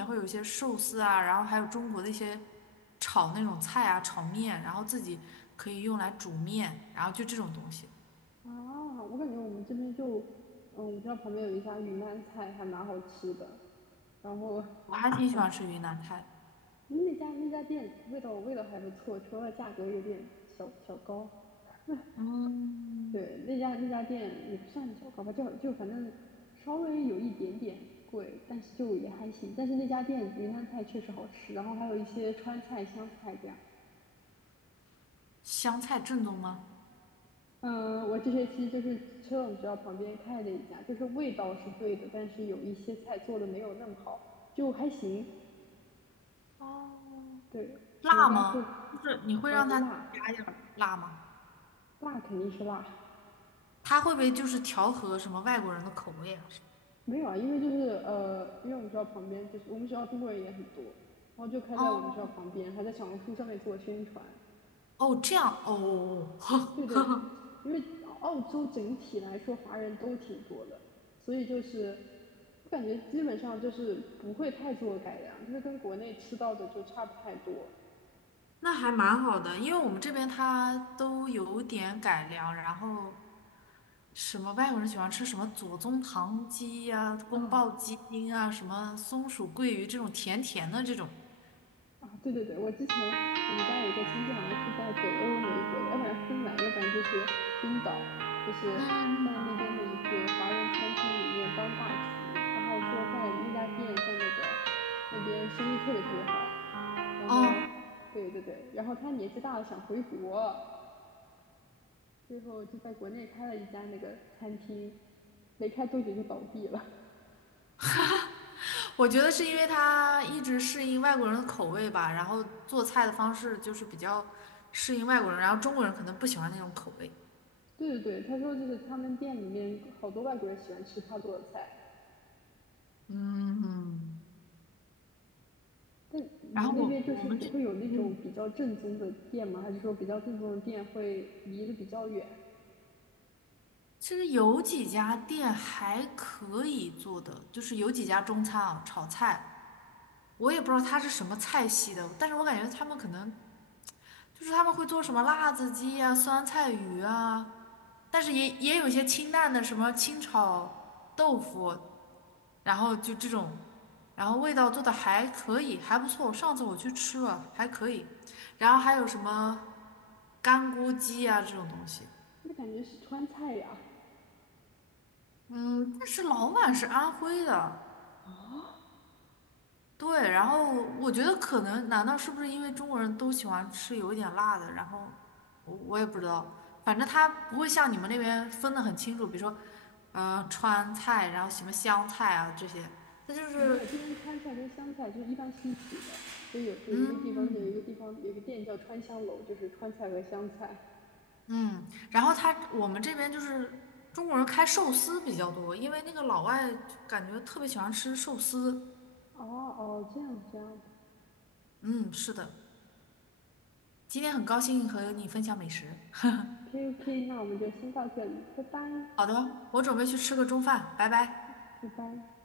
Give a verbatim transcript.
会有一些寿司啊，然后还有中国的一些炒那种菜啊，炒面，然后自己可以用来煮面，然后就这种东西。啊，我感觉我们这边就，嗯，我知道旁边有一家云南菜还蛮好吃的，然后我还挺喜欢吃云南菜的。那家那家店味道味道还不错，除了价格有点小小高。嗯，对，那家那家店也不算小高吧，就就反正稍微有一点点贵，但是就也还行。但是那家店云南菜确实好吃，然后还有一些川菜、湘菜这样。湘菜正宗吗？嗯，我这学期就是车总学校旁边开的一家，就是味道是对的，但是有一些菜做的没有那么好，就还行。哦，对，人家是辣吗？就是你会让它呃辣，加一点儿辣吗？辣肯定是辣。它会不会就是调和什么外国人的口味啊？没有啊，因为就是呃，因为我们学校旁边就是我们学校中国人也很多，然后就开在我们学校哦旁边，还在小红书上面做宣传。哦，这样哦，对对，因为澳洲整体来说华人都挺多的，所以就是我感觉基本上就是不会太做改良，就是跟国内吃到的就差不太多。那还蛮好的，因为我们这边它都有点改良，然后什么外国人喜欢吃什么左宗棠鸡呀、宫啊保鸡丁啊、什么松鼠桂鱼这种甜甜的这种。啊，对对对，我之前我们家有一个亲戚好像是在北欧那一边，要不然芬兰，要不然就是冰岛，就是在那边的一个华人餐厅里面当大厨，然后说在那家店在那个那边生意特别特别好，然后哦，对对对，然后他年纪大了想回国，最后就在国内开了一家那个餐厅，没开多久就倒闭了。我觉得是因为他一直适应外国人的口味吧，然后做菜的方式就是比较适应外国人，然后中国人可能不喜欢那种口味。对对对，他说就是他们店里面好多外国人喜欢吃他做的菜，嗯嗯。但你然后我们那边就是我们这会有那种嗯比较正宗的店吗？还是说比较正宗的店会离得比较远？其实有几家店还可以做的，就是有几家中餐啊，炒菜，我也不知道它是什么菜系的，但是我感觉他们可能就是他们会做什么辣子鸡呀、酸菜鱼啊，但是也也有一些清淡的，什么清炒豆腐，然后就这种，然后味道做的还可以，还不错。上次我去吃了，还可以。然后还有什么干锅鸡啊这种东西。那感觉是川菜呀。嗯，但是老板是安徽的，对。然后我觉得可能，难道是不是因为中国人都喜欢吃有一点辣的？然后我我也不知道，反正他不会像你们那边分得很清楚，比如说，呃，川菜，然后什么湘菜啊这些，他就没有，是，这边川菜跟湘菜就是一般是一起的，所以有有一个地方有一个地方有一个店叫川香楼，就是川菜和湘菜。嗯，然后他我们这边就是中国人开寿司比较多，因为那个老外感觉特别喜欢吃寿司。哦哦，这样这样，嗯，是的，今天很高兴和你分享美食。可以 OK，那我们就先到这里，拜拜，好的，我准备去吃个中饭，拜拜。拜拜。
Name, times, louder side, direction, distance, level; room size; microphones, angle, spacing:
voice 1, 0.0-2.5 3.0-7.8 14.9-16.3 22.2-23.2 35.5-36.6 46.6-47.4 48.0-48.6 49.0-51.2 53.8-56.6 61.8-62.1 65.0-67.3 78.6-83.1 84.2-91.1 98.8-99.4 107.3-107.6 117.8-127.1 133.1-134.2 136.6-137.5 137.9-138.1 144.0-149.5 150.4-153.4 154.1-157.5 158.1-160.7 161.2-161.8 162.7-163.6 164.2-169.7 170.4-172.1 175.5-177.8 180.0-185.2 185.7-186.5 186.9-189.9 190.1-192.9 193.3-193.9 196.9-197.7 201.5-203.8 204.1-208.9 211.8-212.6 214.1-216.6 219.2-221.4, left 6 dB, 70° left, 0.5 m, -30 dB
voice 2, 8.4-10.3 10.7-13.6 14.2-14.7 15.3-15.5 16.9-21.3 21.6-22.0 23.1-26.1 26.6-33.6 37.6-44.2 44.5-45.3 47.5-47.8 48.1-48.6 49.5-50.0 52.0-53.0 57.1-60.9 61.4-64.3 66.8-67.0 67.6-70.8 71.2-72.0 72.7-77.7 87.3-87.6 92.0-93.2 93.5-97.3 97.6-98.0 98.5-98.8 99.2-104.6 105.1-106.5 107.2-107.6 108.1-110.6 112.3-114.9 115.6-116.9 127.8-131.7 136.1-142.4 172.4-173.9 178.2-178.8 193.5-196.2 196.5-200.8 209.3-210.8 216.7-219.1 221.8-222.3, left 2 dB, 25° left, 0.6 m, -38 dB
sound 1, 92.9-107.7, right 7 dB, 80° right, 0.6 m, -34 dB
sound 2, 192.9-197.1, right 1 dB, 60° right, 5.0 m, -50 dB
30.0 x 10.0 x 9.8 m
head